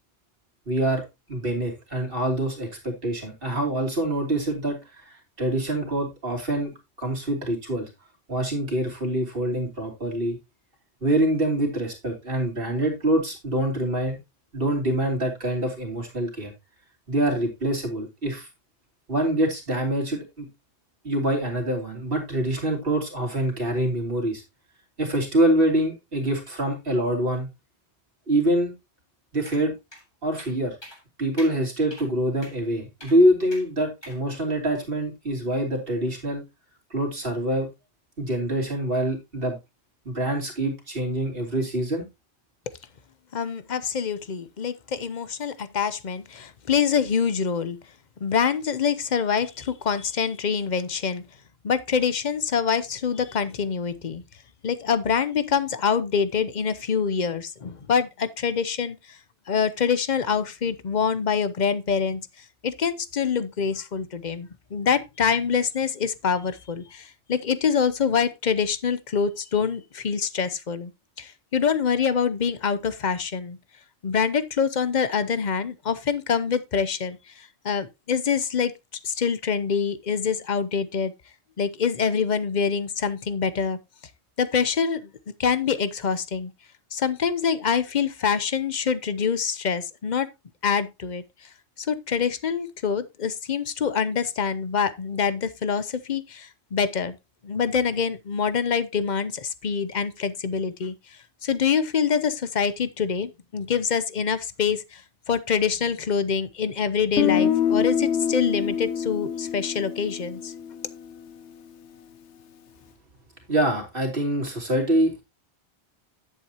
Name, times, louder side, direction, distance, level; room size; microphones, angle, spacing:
voice 1, 0.7-1.0 1.3-7.9 8.3-10.4 11.0-14.2 14.5-16.5 17.1-18.5 19.1-20.5 21.0-24.4 25.0-27.5 28.3-28.7 29.3-29.7 30.2-30.8 31.2-36.4 36.9-37.7 38.2-39.6 40.0-42.0 113.5-115.2, right 1 dB, 55° right, 3.2 m, -25 dB
sound 1, 29.5-29.6 29.9-30.0 30.4-30.5 30.8-31.0 31.4-31.5 31.9-32.1 32.4-32.6 33.0-33.2 33.5-33.7 34.0-34.2, left 1 dB, 20° left, 3.1 m, -43 dB
voice 2, 43.3-47.8 48.2-51.3 51.6-54.2 54.6-59.2 59.5-62.3 62.6-70.9 71.2-73.6 74.0-78.7 79.0-81.1 81.6-83.8 84.4-85.1 85.4-86.5 86.9-90.3 90.6-91.2 91.8-97.2 97.4-101.0 101.4-105.0 105.3-110.5, left 6 dB, 45° left, 0.8 m, -25 dB
Guitar, 107.2-111.1, left 8 dB, 90° left, 1.2 m, -25 dB
10.0 x 8.4 x 2.9 m
omnidirectional pair, 1.1 m